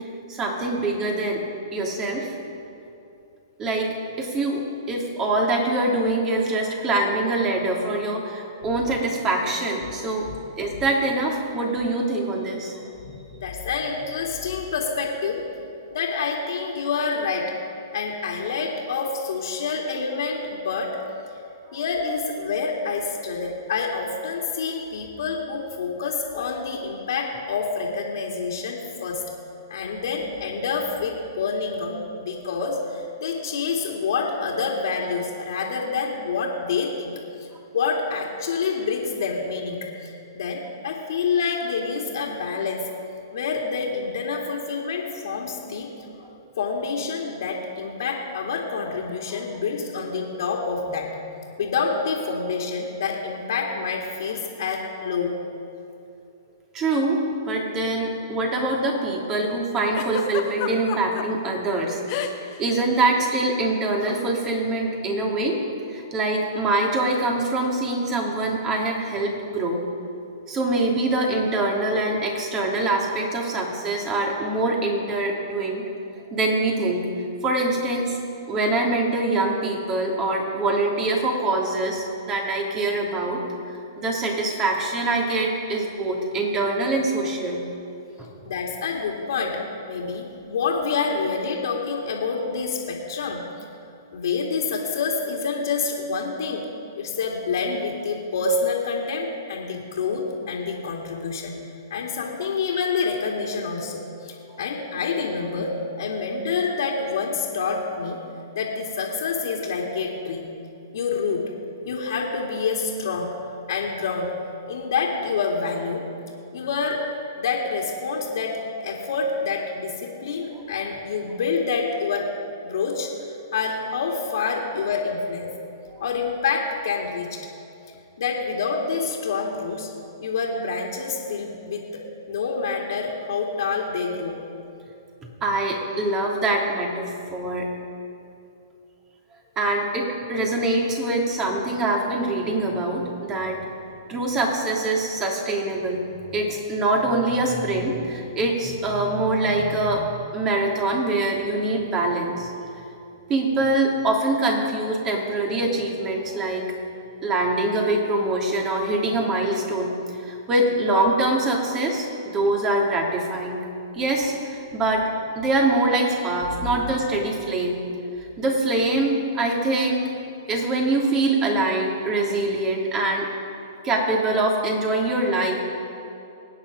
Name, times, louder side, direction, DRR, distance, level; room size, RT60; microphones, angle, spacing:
voice 1, 0.0-1.4 1.7-2.3 3.6-10.3 10.6-12.8 56.7-65.6 65.9-69.8 70.5-75.8 76.3-77.1 77.4-78.2 78.5-83.4 84.0-87.6 88.2-88.3 102.4-102.5 104.5-104.6 125.9-126.0 135.4-137.7 139.6-143.6 144.1-146.0 146.3-152.5 153.3-156.6 157.2-163.6 163.9-167.8 168.2-170.0 170.5-173.3 173.8-175.6, right 2 dB, 25° right, 0 dB, 3.1 m, -24 dB
voice 2, 13.1-15.4 15.9-17.6 17.9-21.0 21.7-29.2 29.7-37.1 37.4-37.5 37.7-42.9 43.3-45.9 46.6-51.1 51.6-55.4 88.4-93.5 94.1-96.7 97.0-101.5 101.9-108.2 108.6-110.4 110.9-111.5 111.9-113.4 113.7-114.3 114.7-116.0 116.5-117.1 117.4-122.3 122.6-123.1 123.5-125.5 126.0-127.5 128.2-129.9 130.2-134.4, left 5 dB, 70° left, -1 dB, 2.4 m, -27 dB
Giggle, 59.9-61.2 62.1-62.6 62.8-63.1 64.0-64.2, left 10 dB, 45° left, 1.4 m, -30 dB
24.0 x 9.7 x 5.1 m, 2.7 s
hypercardioid pair, 130°, 2 cm